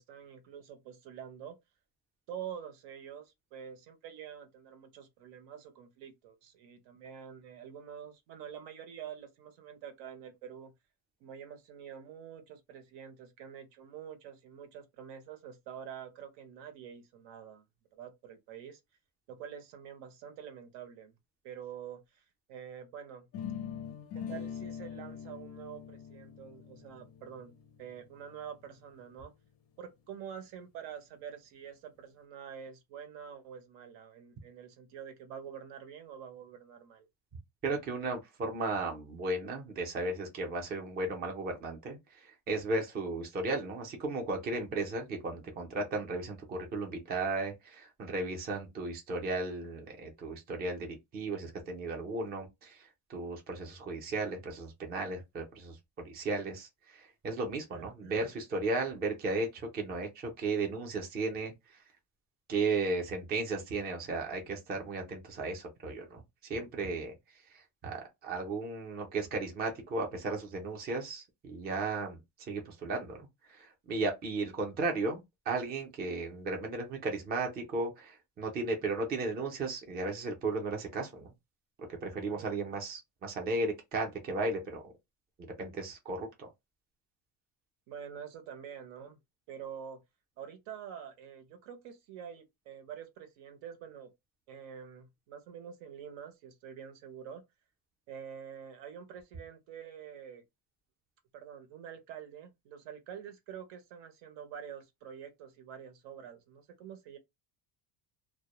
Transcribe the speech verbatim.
están incluso postulando, todos ellos pues siempre llegan a tener muchos problemas o conflictos y también eh, algunos, bueno, la mayoría lastimosamente acá en el Perú, como ya hemos tenido muchos presidentes que han hecho muchas y muchas promesas, hasta ahora creo que nadie hizo nada, ¿verdad?, por el país, lo cual es también bastante lamentable, pero eh, bueno, ¿qué tal si se lanza un nuevo presidente, o sea, perdón, eh, una nueva persona, ¿no? ¿Por cómo hacen para saber si esta persona es buena o es mala, en, en el sentido de que va a gobernar bien o va a gobernar mal? Creo que una forma buena de saber si es que va a ser un buen o mal gobernante es ver su historial, ¿no? Así como cualquier empresa que cuando te contratan revisan tu currículum vitae, revisan tu historial, eh, tu historial delictivo, si es que has tenido alguno, tus procesos judiciales, procesos penales, pe- procesos policiales. Es lo mismo, ¿no? Ver Ujú. su historial, ver qué ha hecho, qué no ha hecho, qué denuncias tiene, qué sentencias tiene. O sea, hay que estar muy atentos a eso, creo yo, ¿no? Siempre a alguno que es carismático a pesar de sus denuncias y ya sigue postulando, ¿no? Y, a- y el contrario, alguien que de repente no es muy carismático, no tiene, pero no tiene denuncias y a veces el pueblo no le hace caso, ¿no? Porque preferimos a alguien más, más alegre, que cante, que baile, pero de repente es corrupto. Bueno, eso también, ¿no? Pero ahorita eh, yo creo que sí hay eh, varios presidentes, bueno, em, más o menos en Lima, si estoy bien seguro. Eh, hay un presidente, perdón, un alcalde. Los alcaldes creo que están haciendo varios proyectos y varias obras. No sé cómo se llama.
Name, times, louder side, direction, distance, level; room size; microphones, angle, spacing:
voice 1, 0.0-1.6 2.3-10.7 11.2-17.6 17.9-18.8 19.3-21.1 21.4-22.2 22.5-23.3 24.1-29.3 29.8-37.1 57.7-58.3 82.2-82.6 87.9-89.2 89.5-90.0 90.4-94.1 94.5-97.4 98.1-100.4 101.3-107.2, right 8 dB, 75° right, 0.8 m, -47 dB
sound 1, 23.3-29.3, left 8 dB, 35° left, 0.4 m, -43 dB
voice 2, 37.6-61.5 62.5-66.2 66.5-67.1 67.5-81.3 82.0-84.9 85.4-86.5, right 3 dB, 20° right, 0.4 m, -35 dB
2.1 x 2.0 x 2.8 m
cardioid pair, 165°, 45 cm